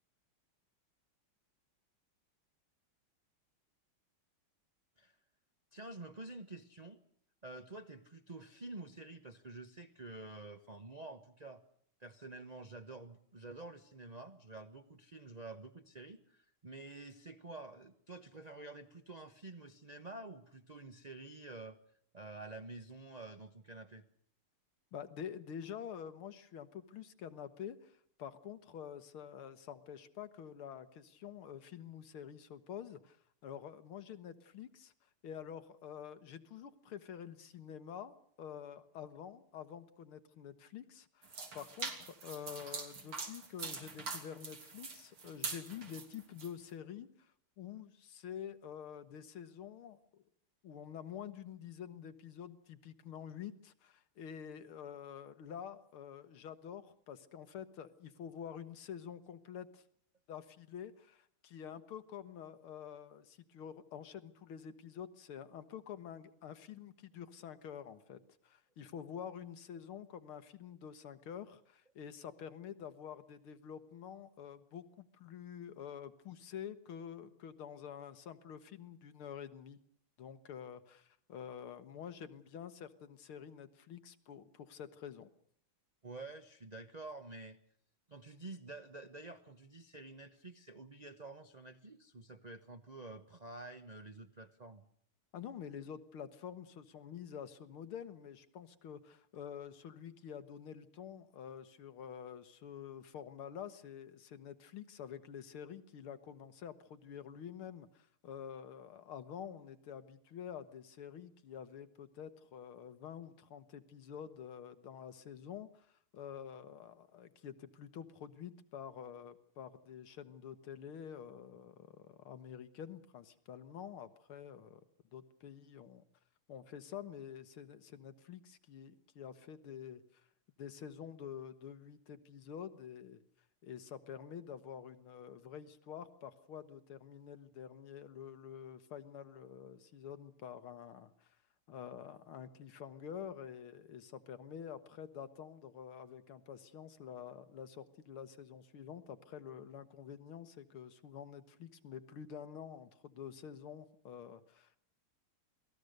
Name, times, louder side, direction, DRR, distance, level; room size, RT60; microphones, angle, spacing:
voice 1, 5.7-7.0 7.4-11.6 12.0-21.8 22.1-24.0 86.0-87.6 88.1-94.8, right 2 dB, 30° right, 6 dB, 0.8 m, -49 dB
voice 2, 24.9-33.2 33.4-34.9 35.2-50.2 50.6-59.8 60.3-79.8 80.2-85.3 95.3-124.8 125.1-126.0 126.5-130.3 130.6-133.2 133.6-141.4 141.7-154.8, left 8 dB, 75° left, 11 dB, 2.2 m, -48 dB
sound 1, 41.2-46.5, right 4 dB, 75° right, 4.0 m, -43 dB
28.0 x 19.5 x 6.7 m, 0.65 s
omnidirectional pair, 2.4 m